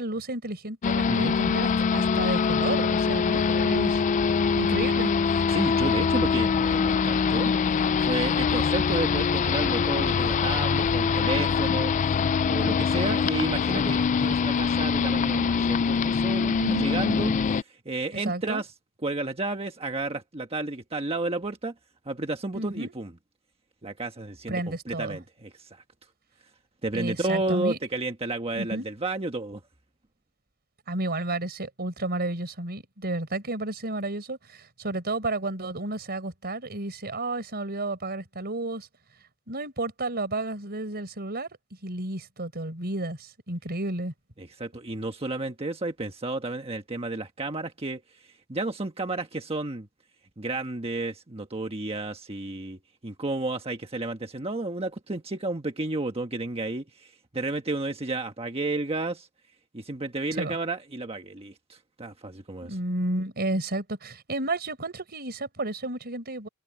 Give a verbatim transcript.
luces inteligentes hasta de color, o sea, es increíble. Sí, yo de hecho lo que me encantó fue el concepto de poder controlarlo todo desde la tablet, con el teléfono, o lo que sea. Y imagínate que tienes una casa de tamaño normal, ¿cierto? Estás solo, estás llegando, eh, entras, cuelgas las llaves, agarras la tablet que está al lado de la puerta, aprietas un botón uh-huh. y ¡pum! La casa se enciende Prendes completamente. Todo. Exacto. Te prende Exacto, todo, mí... te calienta el agua uh-huh. del baño, todo. A mí igual me parece ultra maravilloso. A mí, de verdad que me parece maravilloso. Sobre todo para cuando uno se va a acostar y dice, ay, se me olvidó apagar esta luz. No importa, lo apagas desde el celular y listo, te olvidas. Increíble. Exacto. Y no solamente eso, hay pensado también en el tema de las cámaras, que ya no son cámaras que son grandes, notorias y incómodas, hay que hacerle mantención. No, una cuestión chica, un pequeño botón que tenga ahí. De repente uno dice ya, apagué el gas y simplemente veis la cámara y la apagué, listo. Tan fácil como eso. Mm, exacto. Es más, yo encuentro que quizás por eso hay mucha gente que puede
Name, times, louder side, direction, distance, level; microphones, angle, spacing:
voice 1, 0.0-4.0 4.5-5.1 16.6-16.9 18.2-18.6 22.5-22.9 24.5-25.2 26.9-27.8 28.5-28.9 30.9-38.9 39.5-41.5 41.8-44.1 60.3-60.6 62.6-66.5, right 2 dB, 45° right, 4.7 m, -32 dB
sound 1, 0.8-17.6, left 5 dB, 35° left, 0.3 m, -24 dB
voice 2, 1.1-1.4 5.5-7.5 8.0-11.9 12.5-18.7 19.0-21.7 22.0-23.1 23.8-25.8 26.8-29.6 44.4-49.9 50.4-59.3 59.7-62.8, right 2 dB, 25° right, 1.3 m, -32 dB
head